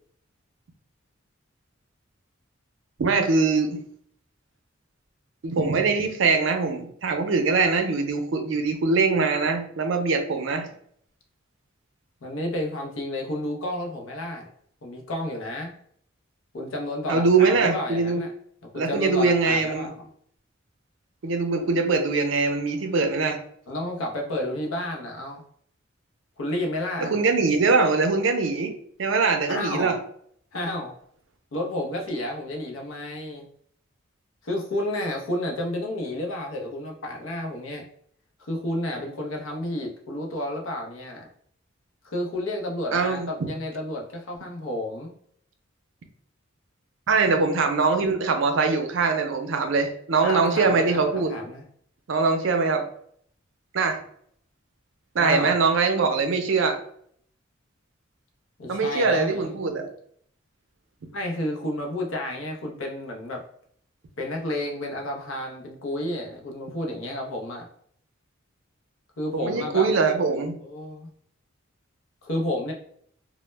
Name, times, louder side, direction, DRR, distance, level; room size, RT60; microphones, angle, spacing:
voice 1, 3.0-3.8 5.4-10.7 17.1-18.2 18.7-19.9 21.2-23.4 27.0-28.7 29.0-30.0 42.9-43.3 47.1-51.3 52.1-52.8 53.7-54.0 55.1-56.8 58.7-59.9 69.3-70.5, right 4 dB, 65° right, 5 dB, 0.4 m, -22 dB
voice 2, 12.2-14.5 14.8-15.8 16.5-18.3 18.7-19.9 23.7-25.4 26.4-27.1 29.5-29.9 30.5-30.9 31.5-33.5 34.4-37.8 38.4-41.3 42.0-45.1 50.2-51.6 55.2-55.5 58.6-59.6 61.1-63.4 64.2-67.7 69.2-69.9 70.6-71.1 72.2-72.7, left 1 dB, 80° left, 1 dB, 0.6 m, -31 dB
2.1 x 2.0 x 3.2 m, 0.64 s
head